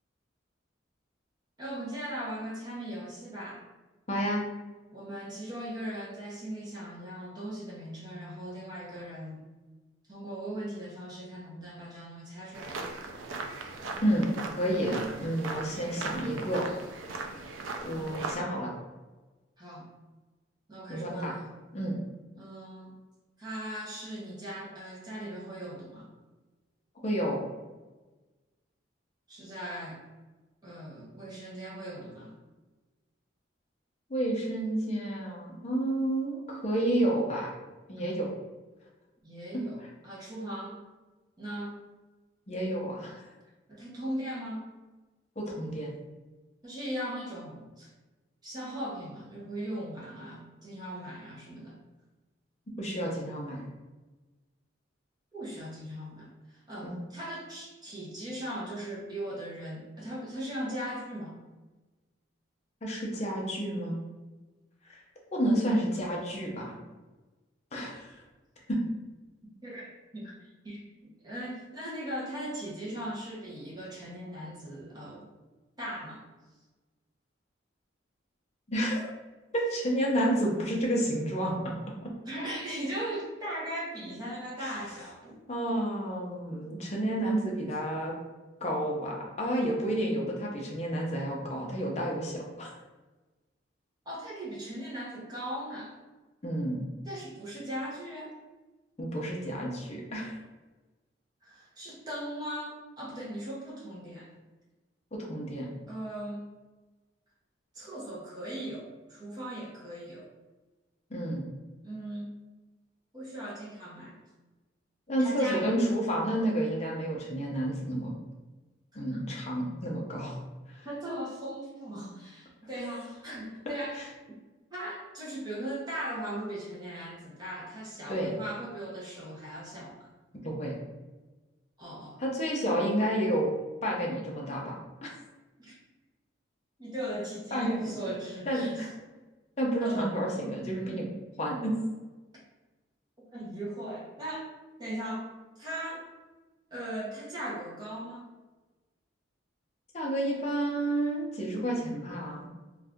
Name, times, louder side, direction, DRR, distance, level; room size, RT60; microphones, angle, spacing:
voice 1, 1.6-3.6 4.9-9.4 10.1-12.8 17.9-18.2 19.6-19.8 20.7-21.5 22.4-22.9 23.4-26.1 29.3-30.0 30.6-32.3 38.0-38.1 39.2-40.8 41.4-41.8 43.7-44.7 46.6-47.9 48.4-51.8 55.3-61.4 69.6-69.9 70.1-70.4 70.6-75.3 75.8-76.2 82.3-85.4 94.1-95.9 97.0-98.3 101.4-104.3 105.9-106.4 107.7-110.3 111.8-112.3 113.1-114.2 115.2-115.7 119.1-119.2 120.8-124.0 124.7-130.1 131.8-132.2 135.6-135.8 136.8-138.9 139.8-140.1 143.3-144.4 144.8-145.3 145.6-146.0 146.7-148.3, right 1 dB, 20° right, -5 dB, 0.8 m, -39 dB
voice 2, 4.1-4.4 14.0-16.7 17.8-18.7 20.9-21.3 21.7-22.0 27.0-27.4 34.1-37.5 37.9-38.3 42.5-43.2 45.4-45.9 52.8-53.6 56.8-56.9 62.8-63.9 64.9-65.0 65.3-66.8 67.7-68.2 68.7-68.8 78.7-79.1 79.5-81.5 84.6-84.8 85.5-88.1 88.6-92.7 96.4-96.9 99.0-100.4 105.1-105.7 111.1-111.4 115.1-118.1 118.9-120.4 120.7-120.9 128.1-128.3 130.4-130.7 132.2-133.5 133.8-134.7 135.0-135.1 137.5-138.1 138.5-138.9 139.6-141.1 141.4-141.7 149.9-152.5, right 1 dB, 35° left, -2 dB, 0.5 m, -30 dB
Woodland path walk in Spring with nesting rooks, 12.5-18.4, right 3 dB, 85° right, 0.4 m, -38 dB
2.6 x 2.4 x 3.5 m, 1.2 s
head